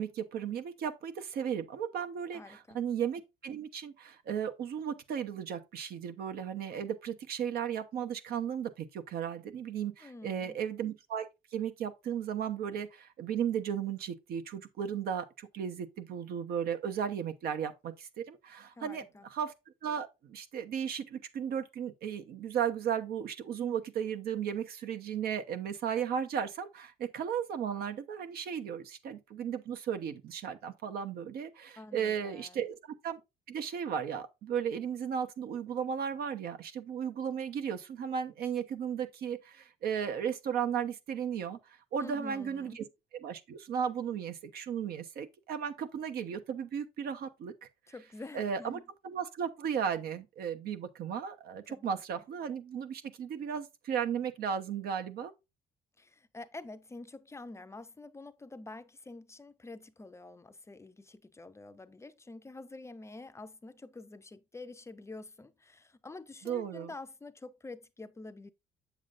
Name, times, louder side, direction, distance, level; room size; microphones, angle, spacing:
voice 1, 0.0-11.3 11.5-19.5 19.8-32.8 33.0-33.2 33.5-42.8 43.2-47.7 48.3-48.8 49.0-55.3 66.4-66.9, right 8 dB, 65° right, 1.0 m, -35 dB
voice 2, 2.3-2.8 10.0-10.6 18.7-19.3 31.8-32.7 42.0-42.8 47.9-48.8 51.7-52.2 56.0-68.5, left 2 dB, 15° left, 0.6 m, -47 dB
7.7 x 7.2 x 2.6 m
cardioid pair, 110°, 17 cm